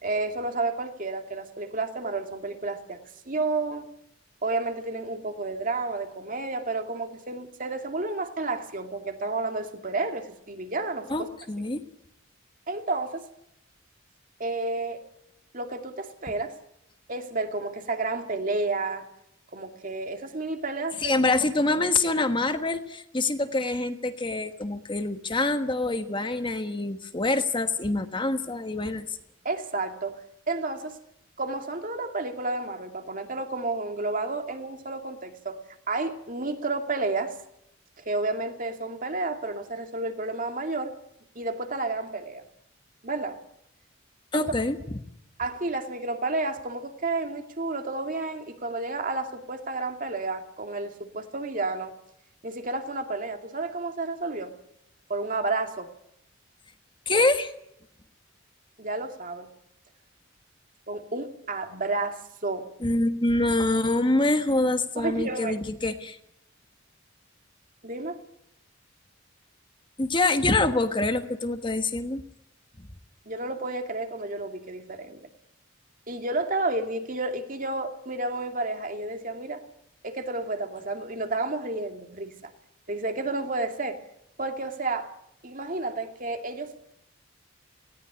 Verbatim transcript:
Eh, eso lo sabe cualquiera, que las películas de Marvel son películas de acción, obviamente tienen un poco de drama, de comedia, pero como que se, se desenvuelven más en la acción, porque estamos hablando de superhéroes y villanos. Okay. Cosas así. Entonces, eh, lo que tú te esperas es ver como que esa gran pelea, como que esas mini peleas. Sí, en verdad, si tú me mencionas Marvel, yo siento que hay gente que como que luchando y vaina y fuerzas y matanzas y vainas. Exacto. Entonces, como son todas las películas de Marvel, para ponértelo como englobado en un solo contexto, hay micro peleas, que obviamente son peleas, pero no se resuelve el problema mayor, y después está la gran pelea, ¿verdad? Ok. Entonces, aquí las micro peleas, como que ok, muy chulo, todo bien, y cuando llega a la supuesta gran pelea con el supuesto villano, ni siquiera fue una pelea. ¿Tú sabes cómo se resolvió? Por un abrazo. ¿Qué? Ya lo sabes. Con un abrazo. No me jodas, Tony, que, que, que... Dime. Ya, yo no lo puedo creer lo que tú me estás diciendo. Yo no lo podía creer cuando yo lo vi, que diferente. Y yo lo estaba viendo, y es que yo, y que yo miraba a mi pareja, y yo decía, mira, es que esto no puede estar pasando. Y nos estábamos riendo, risa. Risa, es que esto no puede ser. Porque, o sea, imagínate que ellos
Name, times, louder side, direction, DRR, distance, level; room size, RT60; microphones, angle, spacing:
voice 1, 0.0-3.0 3.3-3.8 4.4-11.3 12.7-13.2 14.4-15.0 15.5-16.5 17.1-19.1 19.5-21.2 29.4-30.2 30.5-31.0 31.4-37.3 38.0-40.9 41.4-42.4 43.0-43.4 44.3-44.4 45.4-51.9 52.4-54.5 55.1-55.9 58.8-59.5 60.9-62.7 65.0-65.6 67.8-68.2 73.3-75.3 76.1-79.6 80.0-82.5 82.9-84.0 84.4-85.1 85.4-86.8, right 3 dB, 45° right, 5 dB, 2.4 m, -31 dB
voice 2, 11.1-11.9 21.0-29.2 44.3-44.8 57.1-57.5 62.8-66.2 70.0-72.2, left 2 dB, 25° left, 8 dB, 1.3 m, -25 dB
19.5 x 17.5 x 9.9 m, 0.81 s
head